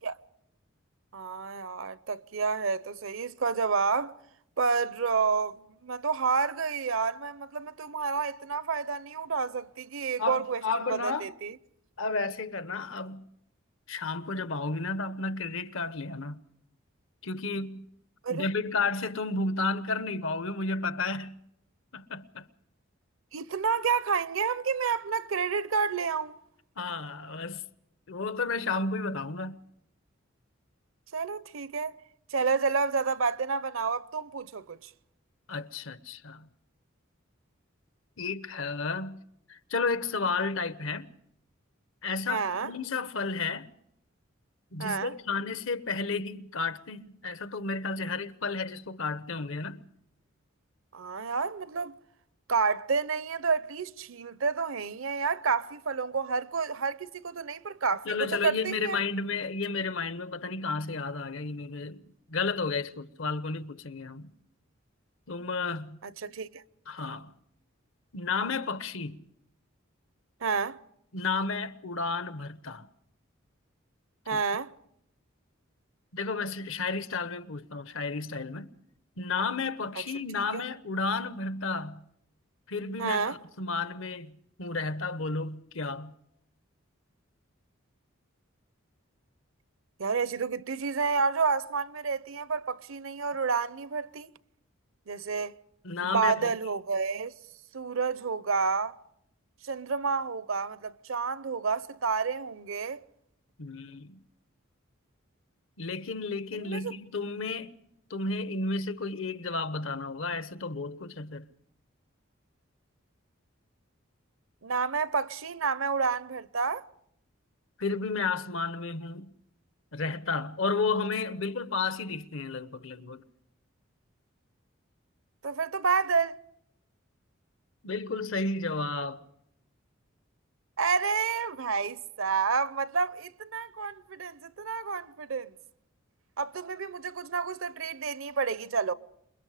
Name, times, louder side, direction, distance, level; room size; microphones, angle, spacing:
voice 1, 1.1-4.1 4.6-10.6 10.9-11.5 18.2-18.5 23.3-26.3 31.1-31.9 32.3-34.8 42.3-42.7 44.8-45.1 50.9-52.0 52.5-58.1 58.4-59.0 66.0-66.6 70.4-70.8 74.3-74.7 80.5-80.6 83.0-83.4 90.0-94.3 95.1-95.5 96.0-97.3 97.7-99.0 99.6-103.0 106.5-106.9 114.6-116.8 125.4-126.4 130.8-135.5 136.4-138.9, right 5 dB, 75° right, 0.7 m, -29 dB
voice 2, 10.2-11.3 12.0-13.2 13.9-16.4 17.2-17.9 18.3-21.4 21.9-22.5 26.8-27.6 28.1-29.6 35.5-36.5 38.2-39.2 39.5-41.1 42.0-43.7 44.7-49.8 58.0-64.3 65.3-66.0 66.9-67.3 68.1-69.2 71.1-72.9 74.3-74.4 76.1-78.7 79.2-82.0 82.7-86.1 95.8-96.5 103.6-104.2 105.8-107.8 108.1-111.5 117.8-119.3 119.9-123.2 127.8-129.2, left 4 dB, 70° left, 1.0 m, -32 dB
28.0 x 22.0 x 4.9 m
head